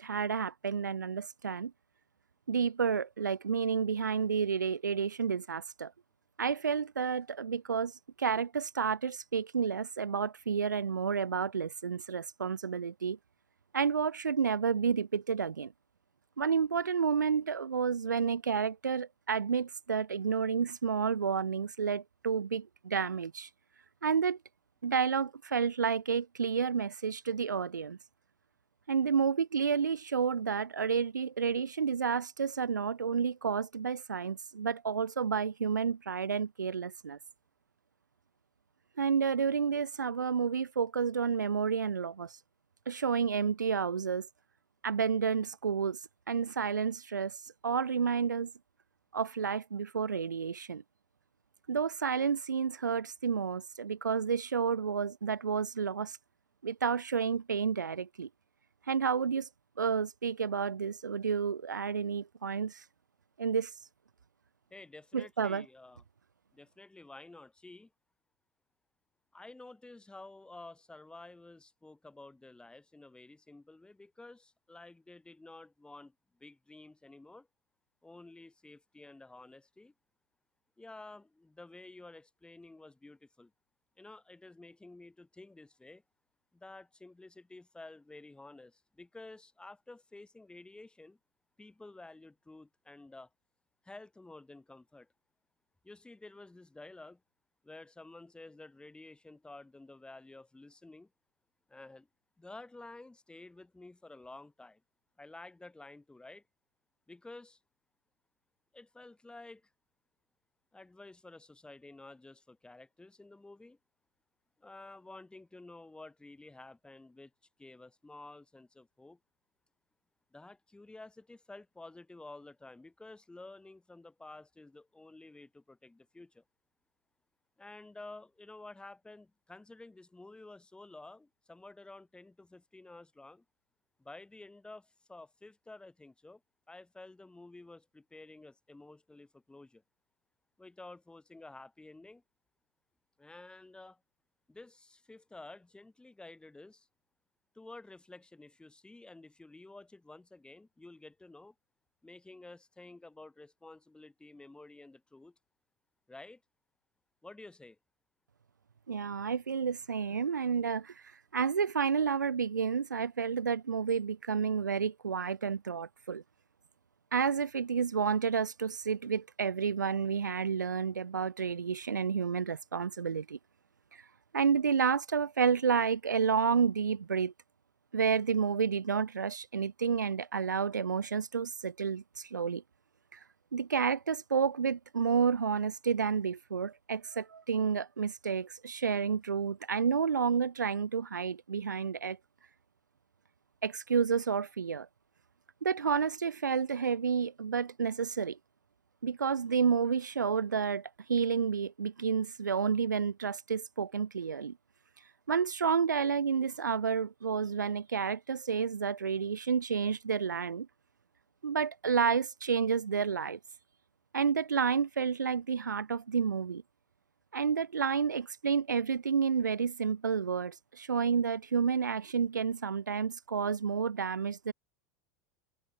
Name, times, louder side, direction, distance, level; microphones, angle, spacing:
voice 1, 0.0-1.7 2.5-5.9 6.4-13.2 13.7-15.7 16.4-23.5 24.0-24.4 24.8-28.0 28.9-37.2 39.0-42.4 42.9-44.3 44.8-46.0 46.3-47.4 47.6-48.5 49.1-50.8 51.7-56.2 56.6-58.3 58.9-59.5 59.8-62.8 63.4-63.7 65.1-65.6 158.9-160.9 161.3-166.2 167.1-173.4 174.3-177.3 177.9-182.6 183.1-183.2 183.5-192.2 193.6-194.9 195.6-198.4 199.0-204.6 205.3-210.7 211.4-213.4 214.1-216.6 217.3-224.5, right 6 dB, 90° right, 0.5 m, -30 dB
voice 2, 64.7-66.0 66.5-67.9 69.3-77.5 78.0-79.9 80.8-83.5 84.0-86.0 86.5-91.2 91.6-93.3 93.8-95.1 95.8-97.2 97.6-101.1 101.7-102.1 102.4-104.8 105.2-106.4 107.1-107.6 108.7-109.7 110.7-113.8 114.6-117.3 117.6-119.2 120.3-126.4 127.6-133.4 134.0-136.4 136.7-139.8 140.6-142.2 143.2-144.0 144.5-146.9 147.5-151.5 152.0-155.3 156.1-156.4 157.2-157.8, left 2 dB, 10° left, 4.6 m, -51 dB
hypercardioid pair, 80°, 10 cm